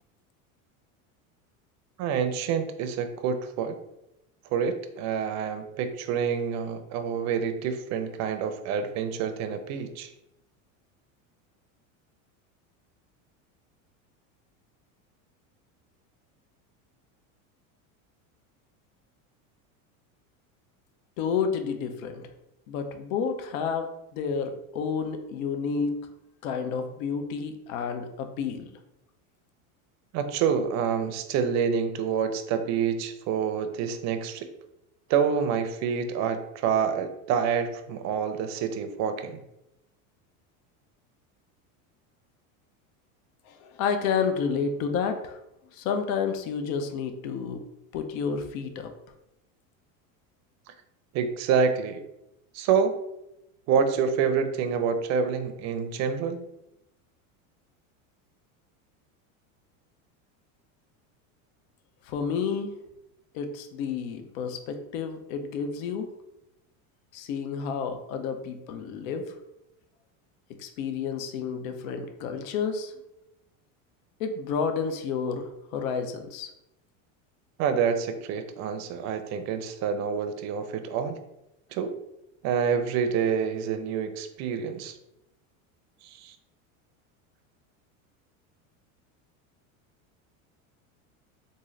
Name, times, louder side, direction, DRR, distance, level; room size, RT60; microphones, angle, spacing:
voice 1, 2.0-3.8 4.5-10.1 30.1-34.5 35.1-39.4 51.1-52.0 52.5-52.9 53.7-56.4 77.6-81.2 81.7-82.0 82.4-85.0 86.0-86.4, right 6 dB, 45° right, 8 dB, 0.5 m, -27 dB
voice 2, 21.2-22.3 22.7-25.9 26.4-28.7 43.5-45.4 45.7-47.6 47.9-48.9 62.0-62.7 63.3-66.1 67.1-69.3 70.6-72.9 74.2-76.5, left 6 dB, 75° left, 6 dB, 0.7 m, -30 dB
3.7 x 2.6 x 3.1 m, 0.87 s
supercardioid pair, 120°, 41 cm